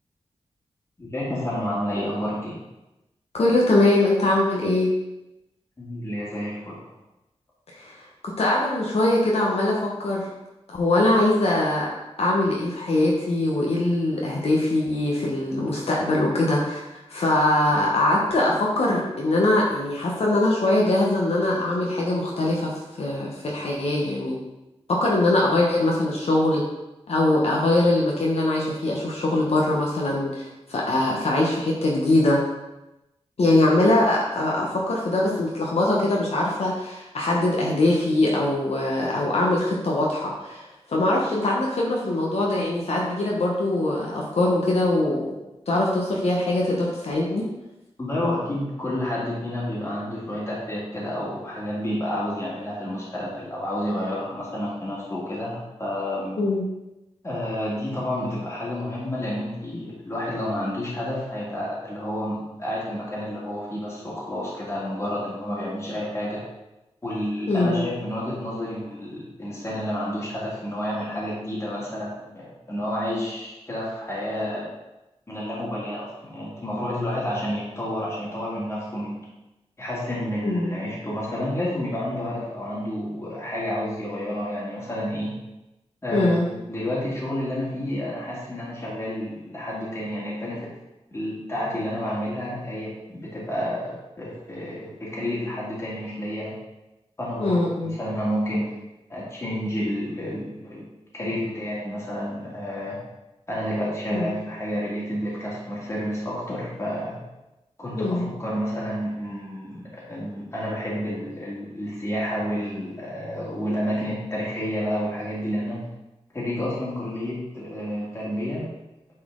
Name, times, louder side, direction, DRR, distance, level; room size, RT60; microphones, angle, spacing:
voice 1, 1.0-2.6 5.8-6.8 48.0-56.4 57.2-66.4 67.0-74.6 75.3-79.2 79.8-85.3 86.0-90.7 91.1-96.5 97.2-98.8 99.1-100.8 101.1-103.0 103.5-107.2 107.8-115.8 116.3-118.7, equal, 25° left, -7 dB, 2.1 m, -30 dB
voice 2, 3.3-4.9 7.7-8.0 8.2-10.3 10.7-11.9 12.2-22.7 23.0-24.4 24.9-26.6 27.1-32.4 33.4-40.6 40.9-45.4 45.7-47.5 56.4-56.6 67.5-67.8 80.4-80.9 86.1-86.5 97.4-97.9 104.1-104.3 108.0-108.3, left 2 dB, 70° left, -3 dB, 1.2 m, -22 dB
8.7 x 4.3 x 3.8 m, 0.97 s
wide cardioid pair, 140°, 11 cm